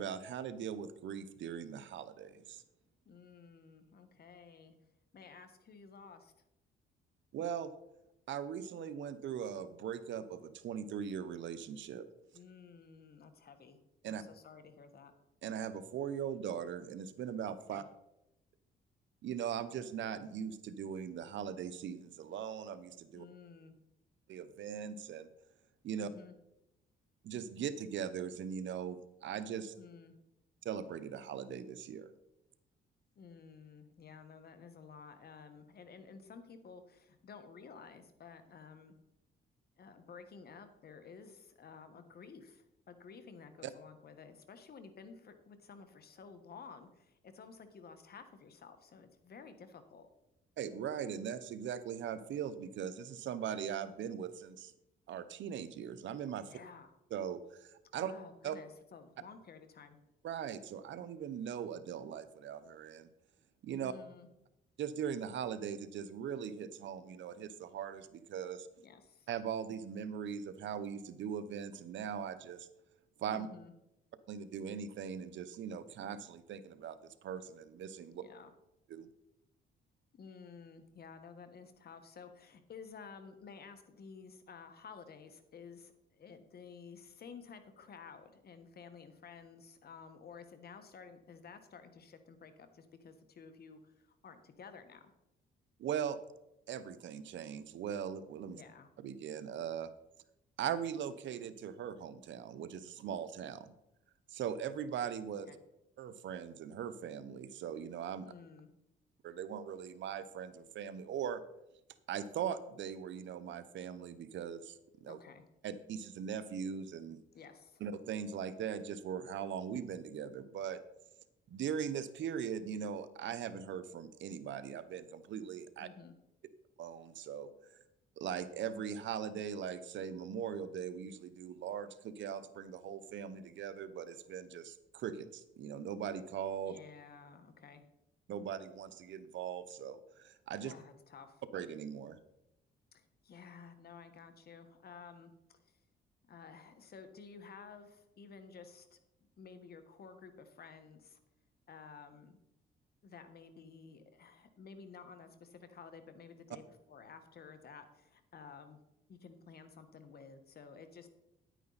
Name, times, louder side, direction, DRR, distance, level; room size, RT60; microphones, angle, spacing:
voice 1, 0.0-2.6 7.3-7.7 8.3-12.1 14.0-14.2 15.4-17.8 19.2-23.2 24.3-25.3 25.8-26.1 27.2-29.7 30.6-32.1 43.6-43.7 50.6-54.7 55.1-56.5 57.1-58.1 58.4-58.6 60.2-63.1 63.6-63.9 64.8-68.7 69.3-72.7 73.2-73.5 74.3-78.2 78.9-79.1 95.8-96.2 96.7-98.6 99.0-99.9 100.6-103.7 104.3-105.5 106.0-108.3 109.2-111.4 112.1-115.2 115.6-117.2 117.8-120.8 121.5-125.9 126.8-127.5 128.2-136.8 138.3-140.7 141.5-142.2, right 8 dB, 70° right, 13 dB, 0.8 m, -40 dB
voice 2, 3.0-4.7 5.1-6.3 12.3-13.8 14.1-15.1 17.7-17.8 23.1-23.7 25.9-26.3 29.7-30.1 33.1-38.9 39.8-50.1 56.5-56.9 58.0-60.0 63.8-64.3 68.8-69.3 73.3-73.7 78.1-78.5 80.1-95.1 98.5-98.9 105.5-105.6 108.2-108.7 115.1-115.4 117.3-117.8 125.8-126.1 136.7-137.8 140.6-141.4 142.9-145.8 146.2-151.2 151.7-152.4 153.0-158.8 159.1-161.1, left 5 dB, 50° left, 9 dB, 1.4 m, -53 dB
9.7 x 9.2 x 4.0 m, 0.87 s
cardioid pair, 90°, 20 cm